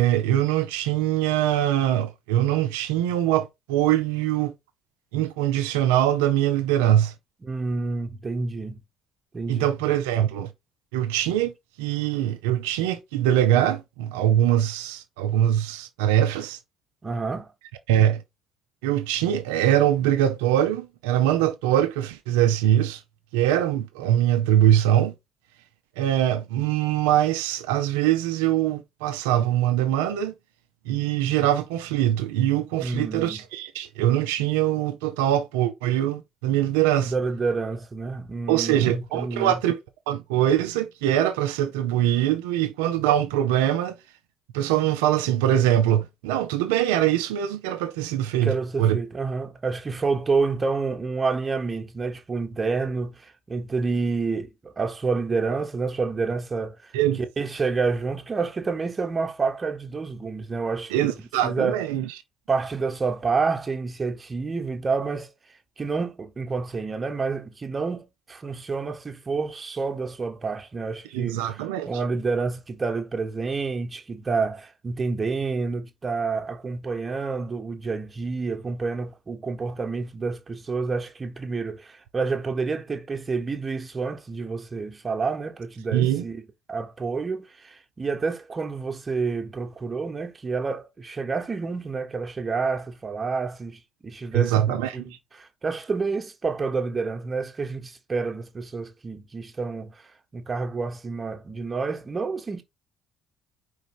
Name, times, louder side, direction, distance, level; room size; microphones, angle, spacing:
voice 1, 0.0-4.5 5.1-7.1 9.5-10.5 10.9-11.5 11.8-16.6 17.9-18.2 18.8-23.0 23.3-25.1 26.0-30.3 30.9-37.1 38.5-39.8 40.1-44.0 44.5-49.0 56.9-57.2 60.9-62.1 71.1-71.9 85.9-86.2 94.3-95.2, right 11 dB, 70° right, 0.6 m, -23 dB
voice 2, 7.4-8.8 9.3-9.7 17.0-17.5 32.8-33.4 37.0-39.5 48.4-56.9 57.4-60.9 61.4-61.8 62.5-65.3 65.8-86.4 86.7-95.0 95.3-102.6, right 4 dB, 30° right, 1.2 m, -28 dB
5.1 x 4.0 x 5.1 m
figure-of-eight pair, 50°, 0 cm